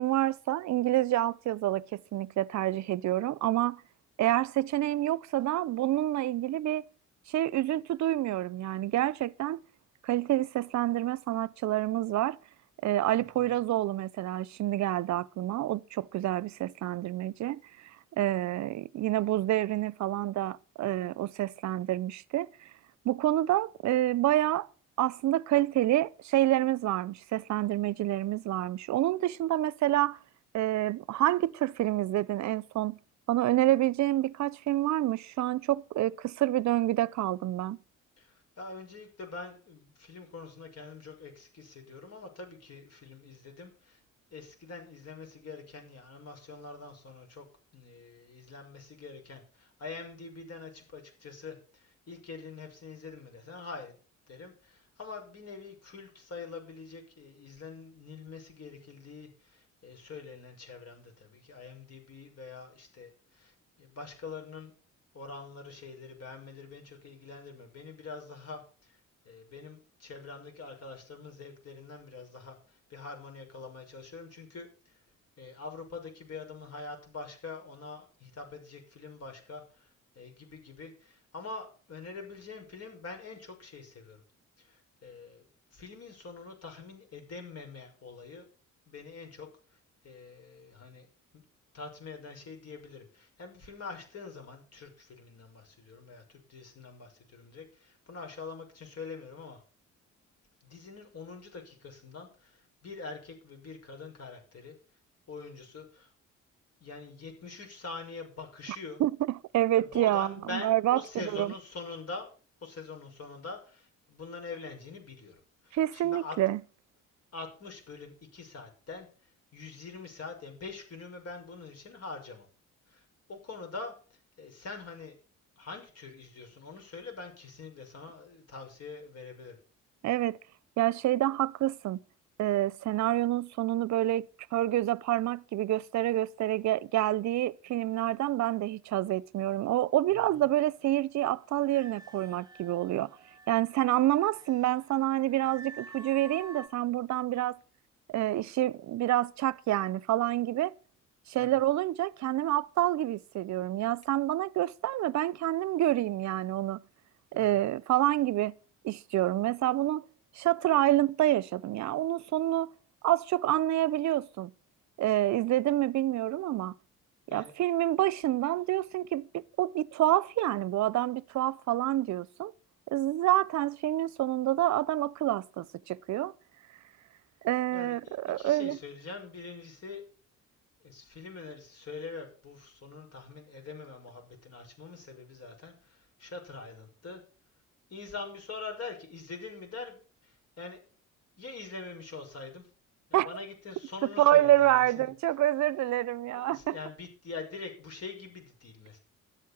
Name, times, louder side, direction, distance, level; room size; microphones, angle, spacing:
voice 1, 0.0-3.8 4.2-6.8 7.3-9.6 10.0-12.4 12.8-17.6 18.1-22.5 23.0-24.7 25.0-30.2 30.5-33.0 33.3-37.8 109.0-111.5 115.7-116.6 130.0-130.4 130.8-132.0 132.4-143.1 143.5-147.6 148.1-150.7 151.3-156.8 157.3-158.5 158.8-160.0 160.4-162.7 163.0-164.5 165.0-166.7 167.3-172.5 172.9-176.3 177.4-178.0 178.3-178.8 193.1-193.3 194.2-196.7, right 14 dB, 65° right, 0.6 m, -27 dB
voice 2, 38.2-44.0 44.3-47.4 47.7-53.9 54.3-64.7 65.1-69.0 69.2-74.9 75.4-79.9 80.1-84.2 84.6-85.4 85.7-88.5 88.9-89.5 90.0-91.1 91.3-91.4 91.7-99.6 100.6-104.7 105.3-106.1 106.8-109.0 109.8-112.3 112.6-116.4 117.3-119.1 119.5-122.5 122.9-125.1 125.6-129.6 140.1-140.4 151.4-151.5 157.3-157.5 167.3-167.5 177.7-180.0 180.8-187.2 187.9-190.8 191.4-192.7 193.1-195.1 196.3-199.0, left 4 dB, 55° left, 6.3 m, -44 dB
sound 1, 141.7-146.7, right 3 dB, 15° right, 1.7 m, -50 dB
13.0 x 8.6 x 7.1 m
cardioid pair, 90°, 30 cm